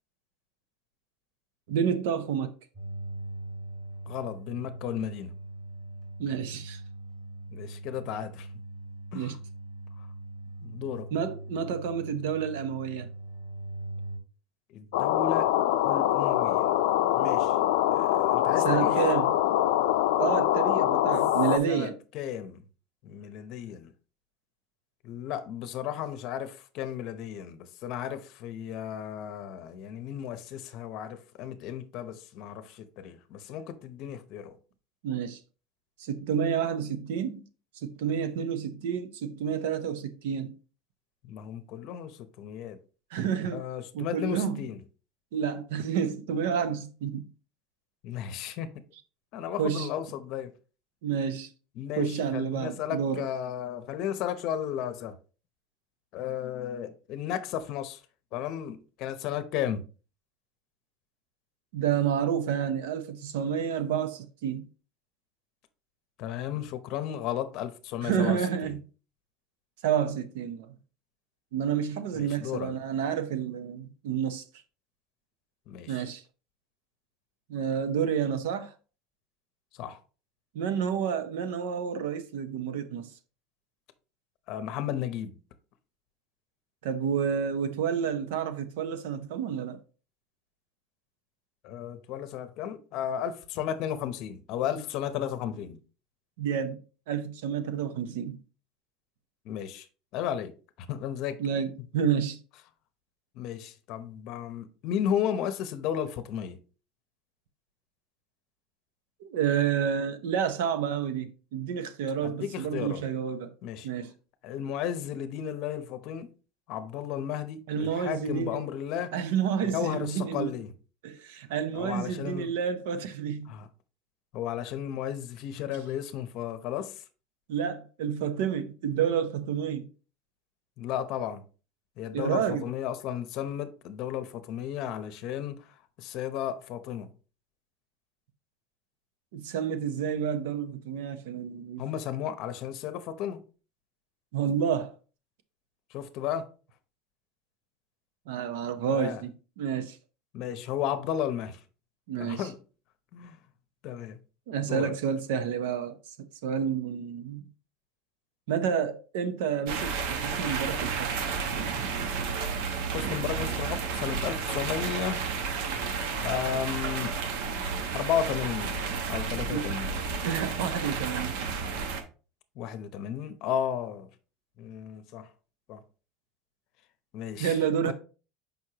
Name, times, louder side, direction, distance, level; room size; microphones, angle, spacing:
voice 1, 1.7-2.5 6.2-6.8 9.1-9.3 11.1-13.1 18.6-19.3 20.2-22.0 35.0-35.4 36.0-37.4 37.8-40.6 43.1-43.6 43.9-44.6 45.3-47.3 49.6-49.9 51.0-51.5 51.9-53.2 61.7-64.7 68.0-68.8 69.8-70.8 71.5-74.4 75.9-76.2 77.5-78.7 80.5-83.1 86.8-89.8 96.4-96.8 97.1-98.4 101.4-102.4 109.2-113.5 113.8-114.1 117.7-118.6 119.1-120.5 121.0-123.5 127.5-129.9 132.1-132.7 139.3-141.8 144.3-144.9 148.3-150.0 152.1-152.5 154.5-156.0 156.4-157.4 158.5-161.1 169.5-169.8 170.2-171.3 177.4-177.9, right 8 dB, 90° right, 0.8 m, -29 dB
sound 1, 2.7-14.2, right 2 dB, 25° right, 2.5 m, -40 dB
voice 2, 4.0-5.3 7.5-8.5 9.1-9.4 10.6-11.1 14.7-15.5 15.8-16.7 17.1-17.6 17.9-19.0 21.7-22.6 23.0-23.9 25.0-34.6 41.2-42.8 43.5-44.8 48.0-48.7 49.3-50.5 51.8-55.2 56.1-58.0 58.3-59.8 66.2-68.8 72.1-72.7 75.7-76.0 79.7-80.0 84.5-85.4 91.6-95.8 99.4-99.9 100.1-100.5 100.9-101.4 103.4-106.6 112.2-113.1 113.6-113.9 114.4-116.3 116.7-119.1 119.6-120.7 121.7-122.5 123.5-123.7 124.3-127.0 130.8-131.5 132.0-137.1 141.8-143.4 145.9-146.5 148.9-149.2 150.3-151.6 152.2-152.6 153.1-153.4 153.8-154.2 154.6-154.9 162.9-165.2 166.2-167.2 167.9-168.8 169.1-170.0 172.6-174.1 174.6-175.3 175.7-175.8 177.1-177.6 177.9-178.0, left 9 dB, 50° left, 0.7 m, -34 dB
sound 2, 14.9-21.6, left 13 dB, 85° left, 0.4 m, -24 dB
sound 3, 159.7-172.0, right 5 dB, 70° right, 1.0 m, -32 dB
6.3 x 5.3 x 2.9 m
cardioid pair, 160°, 0 cm